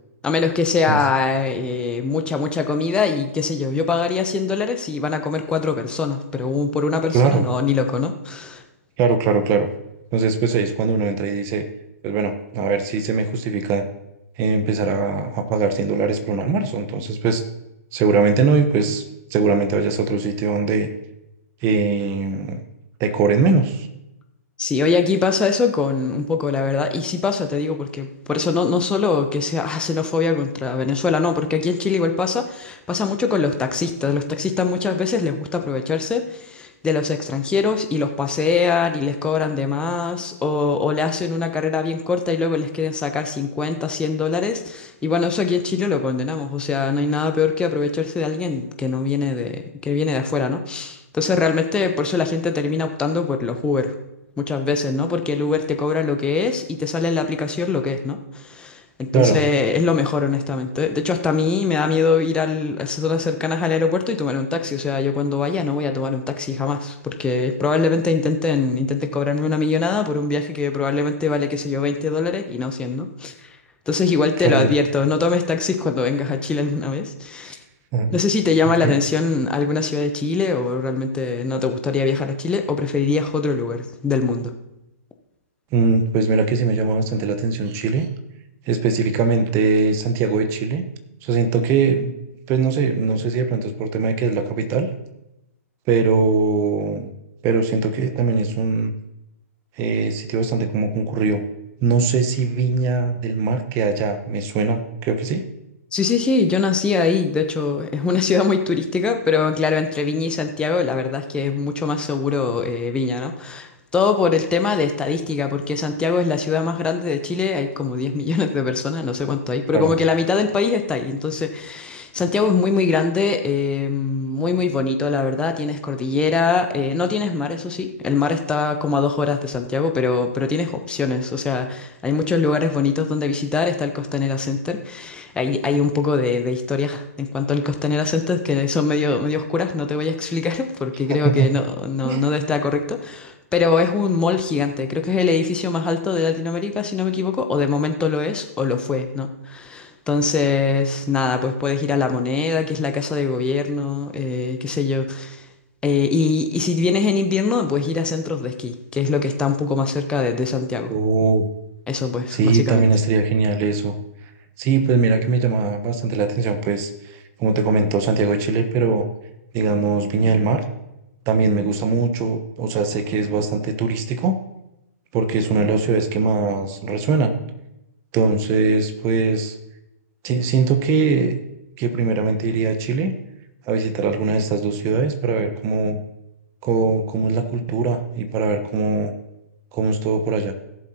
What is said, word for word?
A menos que sea eh, mucha, mucha comida y qué sé yo, yo pagaría cien dólares si van a comer cuatro personas, pero un- por una persona Claro, no, ni loco, ¿no? claro, claro, claro. Entonces, pues ahí es cuando uno entra y dice, pues bueno, a ver si se me justifica eh, empezar a, a pagar cien dólares por un almuerzo. Entonces, pues seguramente no, y pues seguramente vayas a otro sitio donde eh, te cobren menos. Sí, hoy aquí pasa eso con un poco, la verdad, y sí pasa, te digo, porque por eso no, no solo que sea ah, xenofobia contra Venezuela, no, porque aquí en Chile igual pasa, pasa mucho con los taxistas. Los taxistas muchas veces les gusta aprovecharse de los extranjeros y los pasean y les cobran de más, o, o le hacen una carrera bien corta y luego les quieren sacar cincuenta cien dólares, y bueno, eso aquí en Chile lo condenamos, o sea, no hay nada peor que aprovecharse de alguien que no viene de, que viene de afuera, ¿no? Entonces realmente por eso la gente termina optando por los Uber. Muchas veces, ¿no? Porque el Uber te cobra lo que es y te sale en la aplicación lo que es, ¿no? Claro, Entonces es lo mejor, honestamente. De hecho, hasta a mí me da miedo ir al- a zonas cercanas al aeropuerto y tomar un taxi. O sea, yo cuando vaya no voy a tomar un taxi jamás, porque probablemente intenten, intenten cobrarme una millonada por un viaje que probablemente vale, qué sé yo, veinte dólares y no cien, ¿no? Entonces igual te lo claro. advierto, no tomes taxis cuando vengas a Chile alguna vez. No sé si te llama la Ujú. atención alguna ciudad de Chile o realmente no te gustaría viajar a Chile o preferirías otro lugar del mundo. Mm, Pues mira que sí me llama bastante la atención Chile, específicamente Santiago de Chile. O sea, siento que, pues no sé, no sé si de pronto es por tema de que es la capital, pero, pero siento que también es un eh, sitio bastante como concurrido. No sé si Viña del Mar que allá me suena, creo que sí. Sí, sí, sí, yo nací ahí, de hecho es una ciudad muy turística, pero claro, entre Viña y Santiago la verdad es que es mucho más seguro eh, Viña, ¿no? Todo por el tema de estadística, porque Santiago es la ciudad más grande de Chile, hay como diez millones de personas, no sé cuánto hay, pero como que Claro, la mitad del país está ahí, entonces Santiago es muy, muy grande, eh, muy, muy bonito, la verdad. Tienes cordillera, eh, no tienes mar, eso sí. El mar está como a dos horas de Santiago, pero, pero tienes opciones. O sea, hay muchos lugares bonitos donde visitar. Está el Costanera Center. Hay, hay un poco de, de historia en cuanto al Costanera Center que son medio, medio oscuras. No te voy a explicar porque creo que no, no, no está correcto. Pero es un mall gigante. Creo que es el edificio más alto de Latinoamérica, si no me equivoco. O de momento lo es, o lo fue, ¿no? Entonces, nada, pues puedes ir a La Moneda, que es la casa de gobierno, eh, qué sé yo. Eh, y, y si vienes en invierno, puedes ir a centros de esquí, que es lo que está un poco más cerca de, de Santiago. oh, Eso pues, sí, también básicamente. estaría genial eso. Sí, pues mira que me llama bastante la atención, pues como te comentó Santiago de Chile, pero digamos Viña del Mar también me gusta mucho, o sea, sé que es bastante turístico porque es una de las ciudades que más resuenan. Entonces, pues sí, siento que, que primeramente iría a Chile a visitar alguna de estas dos ciudades para ver cómo, cómo, cómo es la cultura y para ver cómo, cómo es todo por allá.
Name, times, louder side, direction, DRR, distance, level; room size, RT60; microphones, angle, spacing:
voice 1, 0.2-8.6 24.6-53.9 54.4-73.5 73.9-77.6 78.1-84.5 105.9-155.5 155.8-160.9 161.9-162.8, left 4 dB, 10° left, 5 dB, 0.9 m, -22 dB
voice 2, 7.1-7.5 9.0-9.7 10.1-11.6 12.0-13.8 14.4-17.4 17.9-19.0 19.3-20.9 21.6-22.6 23.0-23.9 59.1-59.4 74.4-74.7 77.9-78.1 78.8-79.0 85.7-88.1 88.7-90.9 91.2-92.1 92.5-94.9 95.9-97.1 97.4-98.9 99.8-101.4 101.8-105.4 119.7-119.9 141.2-141.5 142.0-142.2 160.9-161.5 162.3-163.9 164.6-169.1 169.5-170.6 171.3-174.3 175.1-177.3 178.1-179.6 180.2-181.4 181.8-183.1 183.7-186.0 186.6-189.1 189.7-190.5, right 4 dB, 30° right, 8 dB, 1.1 m, -20 dB
16.5 x 7.3 x 2.9 m, 0.89 s
hypercardioid pair, 130°, 9 cm